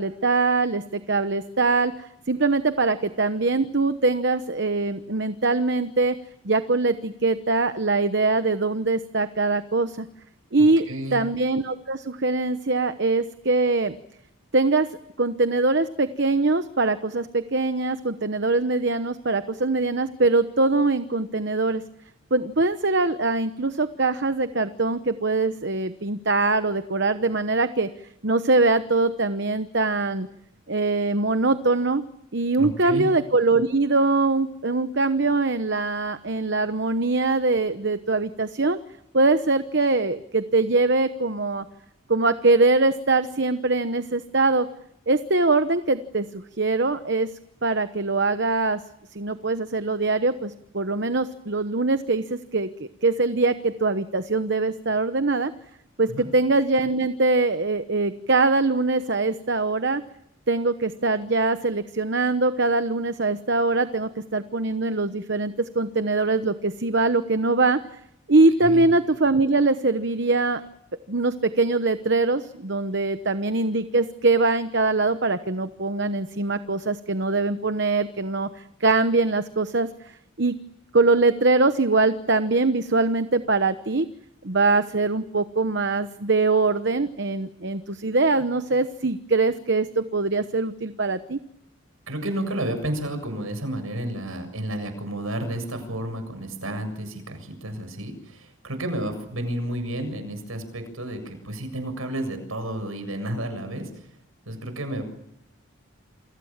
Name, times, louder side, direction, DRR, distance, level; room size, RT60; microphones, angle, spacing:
voice 1, 0.0-6.2 6.4-10.1 10.5-10.9 11.1-14.0 14.5-14.9 15.2-21.8 22.3-27.9 28.2-30.3 30.7-32.0 32.3-38.8 39.1-41.6 42.1-44.7 45.1-47.3 47.6-48.8 49.1-55.5 56.0-60.0 60.5-68.0 68.3-70.6 71.1-80.6 80.9-84.1 84.4-91.4, right 3 dB, 55° right, 10 dB, 1.0 m, -22 dB
voice 2, 10.9-11.2 32.5-33.1 56.1-56.3 68.6-68.9 92.1-103.9 104.5-105.0, right 1 dB, 80° right, 9 dB, 7.4 m, -31 dB
29.0 x 27.0 x 7.4 m, 0.78 s
head